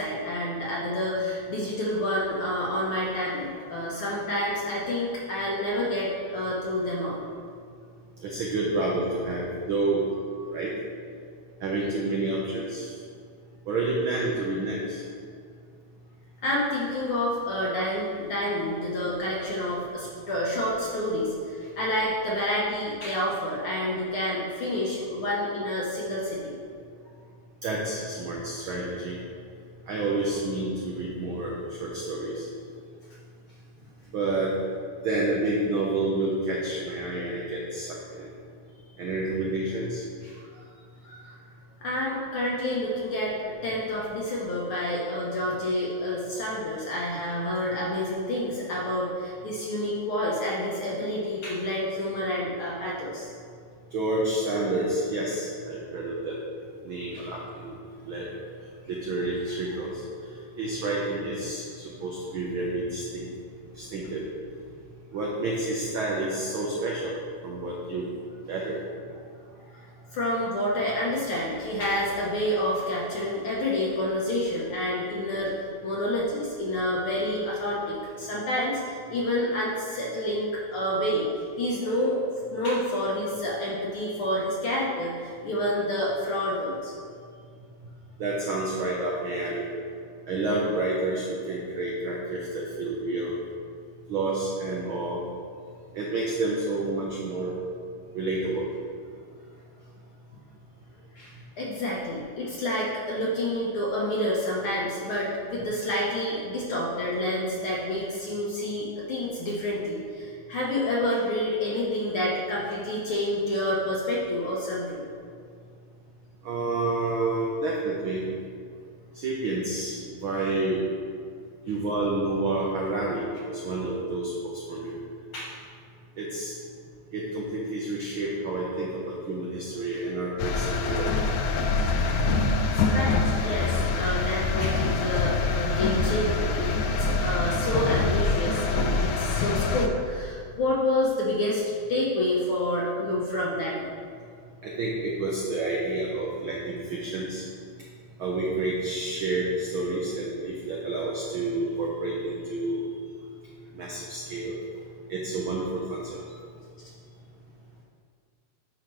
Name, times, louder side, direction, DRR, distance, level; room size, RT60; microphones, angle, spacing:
voice 1, 0.0-7.2 16.4-26.6 40.2-40.6 41.0-41.4 41.8-53.3 57.1-57.3 60.3-60.6 69.6-81.3 81.6-82.2 82.5-86.9 101.2-115.0 125.3-125.6 129.9-130.0 132.7-143.9 156.3-156.4, left 1 dB, 65° left, -4 dB, 1.4 m, -28 dB
voice 2, 8.2-10.1 10.5-10.7 11.6-12.9 13.7-15.0 27.6-29.1 29.9-32.5 34.1-34.5 35.0-38.3 39.0-40.0 53.9-56.4 56.8-57.7 58.0-58.2 58.9-60.0 60.6-63.3 63.7-64.2 65.1-67.2 67.4-68.1 68.5-68.8 88.2-89.6 90.3-93.3 94.1-95.3 95.9-97.5 98.1-98.7 116.4-118.2 119.1-120.9 121.7-124.3 124.7-124.9 126.2-126.5 127.1-131.1 144.6-147.4 148.2-152.8 153.7-154.5 155.1-156.2, right 2 dB, 75° right, -3 dB, 1.1 m, -29 dB
sound 1, 130.4-139.9, left 3 dB, 90° left, 2.0 m, -25 dB
10.5 x 5.0 x 3.1 m, 2.2 s
omnidirectional pair, 3.3 m